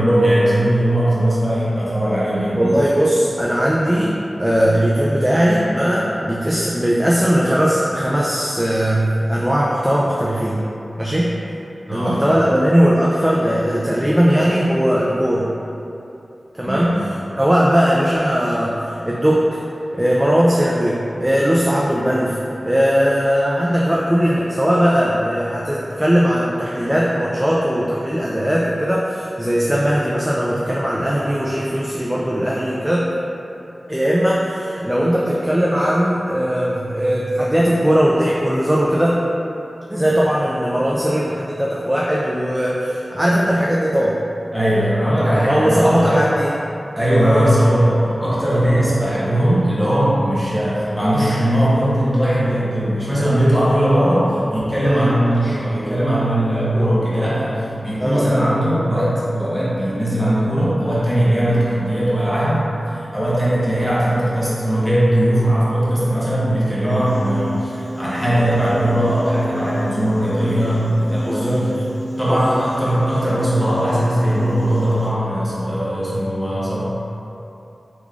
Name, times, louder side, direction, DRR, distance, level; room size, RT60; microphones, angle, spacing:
voice 1, 0.0-2.6 11.9-12.2 16.6-16.9 44.5-46.2 47.0-71.7 72.2-76.8, right 1 dB, 5° left, -9 dB, 1.1 m, -19 dB
voice 2, 2.6-4.1 4.4-10.6 11.0-11.3 11.9-15.5 16.5-19.4 19.9-33.1 33.9-39.2 39.9-44.2 45.5-46.5 47.2-47.5 48.5-48.6 54.8-55.2 58.0-58.3 61.5-61.6 63.8-63.9 66.8-67.1 68.6-68.7 71.3-71.7 72.3-72.6, equal, 10° right, -5 dB, 0.4 m, -19 dB
Piano, 67.1-75.1, equal, 70° left, 0.7 m, -30 dB
3.6 x 3.1 x 2.4 m, 2.9 s
cardioid pair, 50°, 0 cm